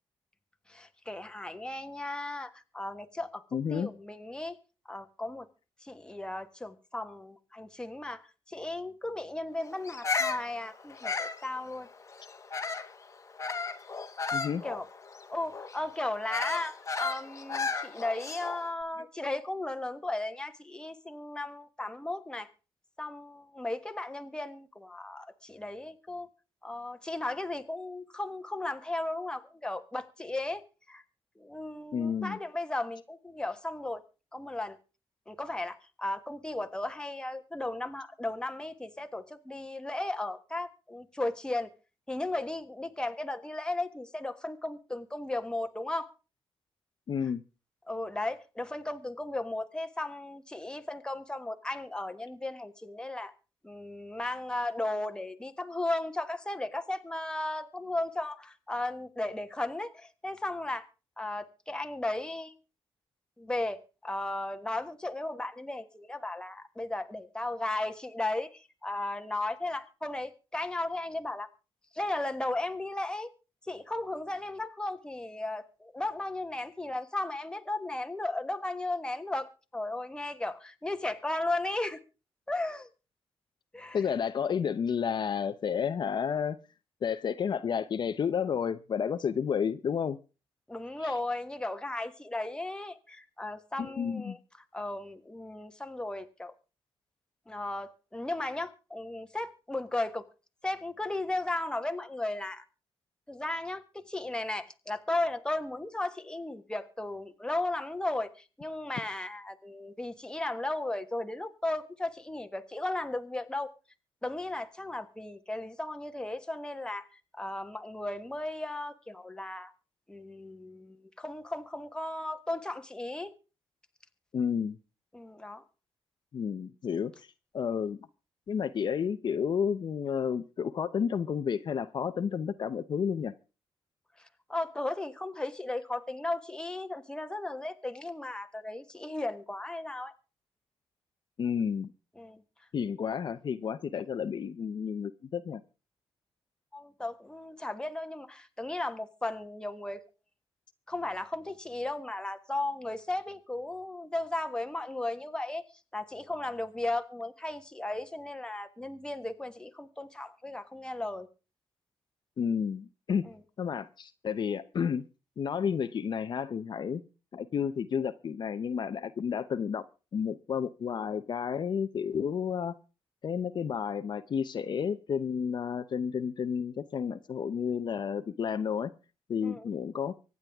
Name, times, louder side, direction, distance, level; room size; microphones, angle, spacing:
voice 1, 0.7-4.6 4.9-5.5 5.8-11.9 14.6-14.9 15.3-22.5 23.0-26.3 26.6-31.0 31.4-34.0 34.3-34.8 35.3-41.7 42.1-46.1 47.9-53.3 53.6-60.9 61.2-62.5 63.4-71.5 71.9-73.3 73.6-82.0 82.5-82.9 83.7-84.0 90.7-94.4 94.7-96.5 97.5-100.2 100.6-102.6 103.3-113.7 114.2-119.7 120.1-123.3 125.1-125.6 134.2-140.1 142.2-142.4 143.9-144.0 146.7-150.0 150.9-155.7 155.9-161.3 179.4-179.6, left 2 dB, 10° left, 1.3 m, -35 dB
voice 2, 3.5-3.9 14.3-14.6 19.0-19.1 31.9-32.4 47.1-47.4 83.9-86.6 87.0-90.2 91.1-91.2 93.8-94.4 124.3-124.8 126.3-128.0 128.5-133.3 141.4-141.9 142.7-145.6 162.4-163.3 163.6-165.0 165.4-167.0 167.3-169.9 170.1-172.8 173.2-178.9 179.3-180.2, left 7 dB, 50° left, 0.7 m, -31 dB
Bird vocalization bird call bird song, 9.8-13.0 13.4-18.7, left 4 dB, 30° left, 1.3 m, -34 dB
24.5 x 9.5 x 3.5 m
wide cardioid pair, 135°, 10 cm